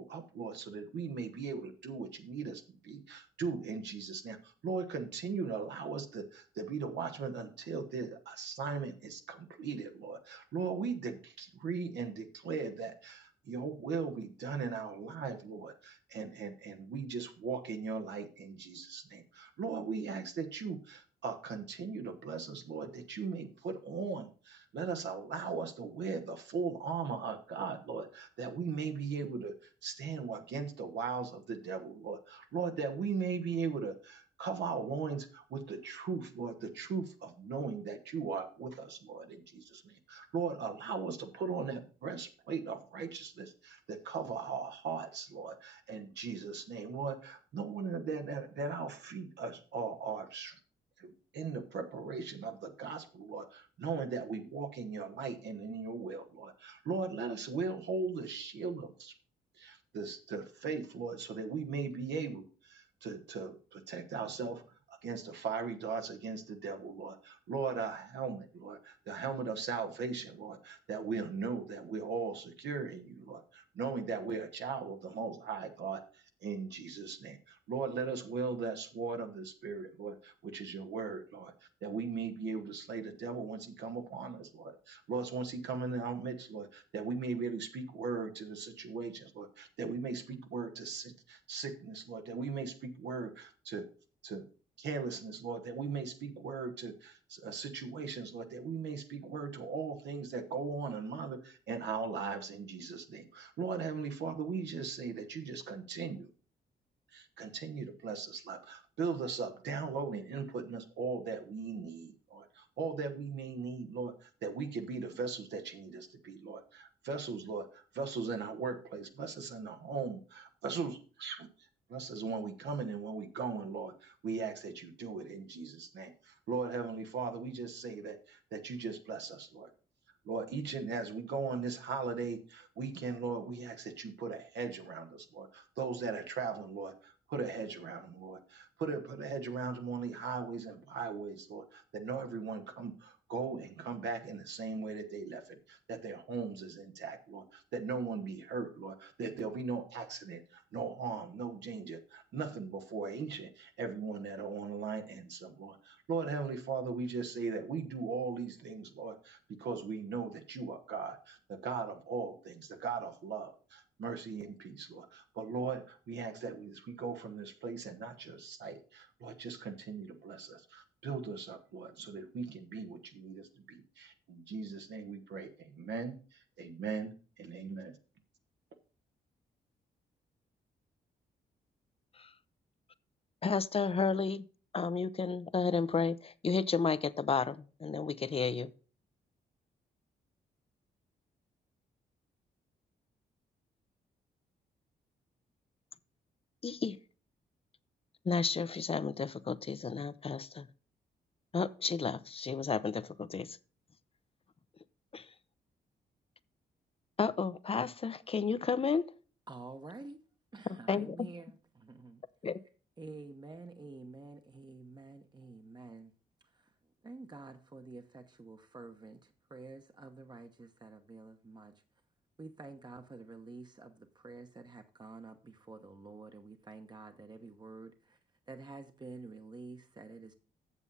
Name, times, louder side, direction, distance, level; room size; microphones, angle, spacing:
voice 1, 0.0-29.5 29.8-50.6 51.0-59.1 59.5-64.6 64.9-81.5 81.8-93.9 94.2-94.5 94.8-106.3 107.1-121.5 121.9-129.7 130.2-178.0, right 5 dB, 75° right, 1.3 m, -39 dB
voice 2, 183.4-184.4 184.7-188.7 196.6-197.0 198.2-200.7 201.5-203.6 205.1-205.3 207.2-209.1 210.9-211.2 212.4-212.6, left 5 dB, 35° left, 0.6 m, -32 dB
voice 3, 209.5-210.2 210.5-212.2 213.0-216.1 216.4-221.7 222.4-228.2 228.5-230.3, right 3 dB, 25° right, 1.0 m, -49 dB
8.3 x 7.0 x 5.4 m
cardioid pair, 75°, 18 cm